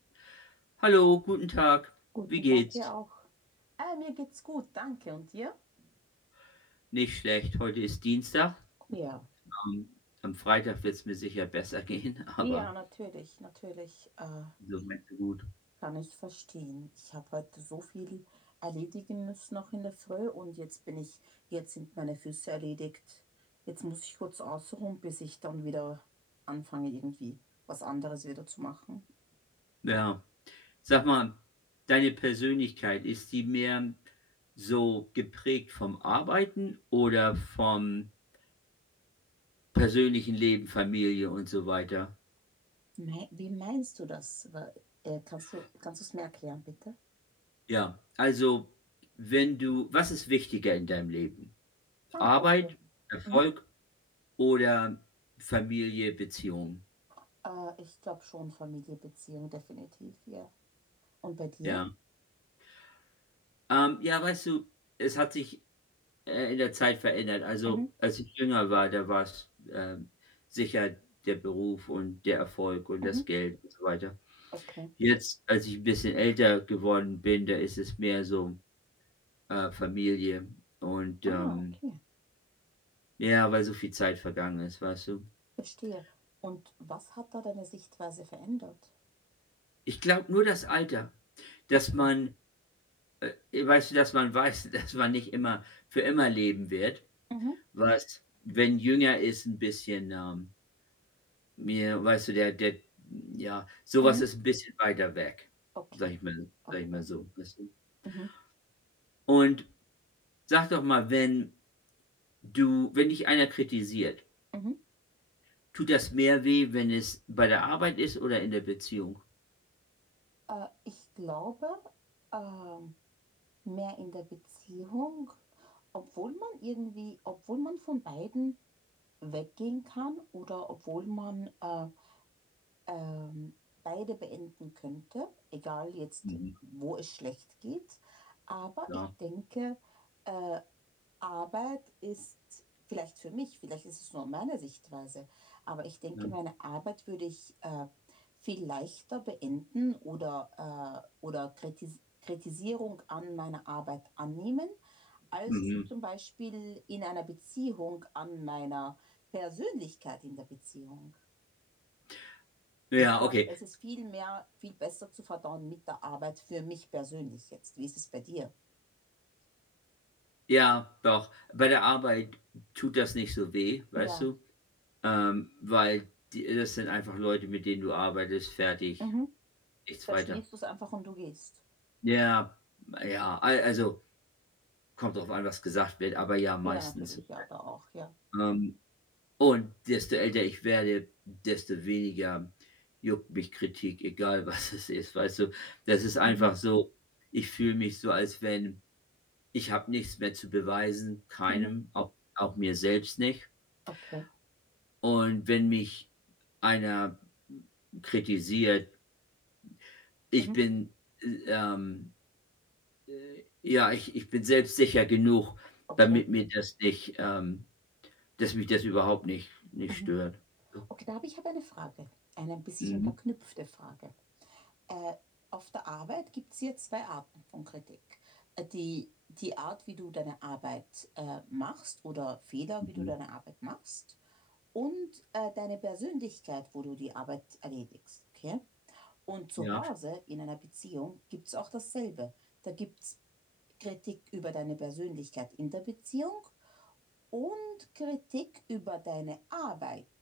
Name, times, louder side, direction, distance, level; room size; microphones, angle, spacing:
voice 1, 0.8-1.9 2.3-2.6 6.9-8.6 9.5-9.9 10.2-12.7 14.6-15.4 29.8-30.2 30.5-30.6 30.9-31.3 31.9-33.9 34.6-38.1 39.7-42.1 47.7-48.6 49.2-51.4 52.2-52.6 53.1-53.5 54.4-55.0 55.5-56.8 61.6-61.9 63.7-64.7 65.0-65.6 66.3-69.4 69.7-70.1 70.5-71.0 71.2-73.5 73.8-74.1 75.0-78.5 79.5-80.6 80.8-81.7 83.2-85.2 89.9-91.1 91.4-92.3 93.2-97.0 97.8-98.2 98.4-100.5 101.6-105.4 106.0-106.4 106.7-107.7 109.3-109.6 110.5-111.5 112.4-114.2 115.7-119.2 136.2-136.5 138.9-139.1 146.2-146.3 155.5-155.8 162.1-162.3 162.9-163.4 170.5-172.3 172.8-174.3 175.0-176.0 176.3-179.0 179.9-180.4 182.0-182.5 182.9-184.0 185.0-187.0 188.3-188.7 189.4-192.5 193.0-196.8 197.3-198.7 199.5-202.0 202.4-203.5 205.0-206.0 206.6-207.1 207.5-207.6 208.0-208.9 209.8-210.0 210.3-210.8 211.2-212.1 213.1-215.7 216.0-217.6 218.4-220.3 220.7-220.8 222.8-223.1 233.0-233.1 239.6-239.8, left 1 dB, 65° left, 1.0 m, -29 dB
voice 2, 2.1-3.3 3.8-5.6 8.9-9.3 12.4-14.5 15.8-18.2 18.6-23.2 23.7-26.0 26.5-27.4 27.7-29.0 43.0-44.7 45.0-46.9 52.1-52.3 52.6-52.7 53.2-53.4 57.4-60.5 61.2-61.8 67.7-67.9 73.0-73.2 74.5-74.9 81.3-82.0 85.6-86.0 86.4-88.8 92.0-92.1 97.3-97.6 104.0-104.2 105.7-106.1 106.9-107.1 108.0-108.3 114.5-114.8 120.5-121.9 122.3-122.9 123.6-124.4 124.7-128.6 129.2-132.2 132.9-133.5 133.8-136.4 136.6-137.4 137.6-140.0 140.3-140.6 141.2-142.6 142.9-155.6 155.9-161.1 163.2-163.6 163.8-167.5 167.8-168.5 174.0-174.3 179.0-179.3 180.1-181.5 186.6-188.1 196.3-196.5 201.5-201.7 203.9-204.3 210.4-210.6 216.1-216.2 219.9-220.1 220.7-222.1 222.4-224.1 224.4-225.2 225.5-227.2 227.5-228.0 228.2-229.0 229.4-234.0 234.7-242.3 242.6-243.1 243.8-246.9 247.3-250.0, right 2 dB, 25° right, 0.6 m, -40 dB
3.2 x 2.0 x 3.2 m
head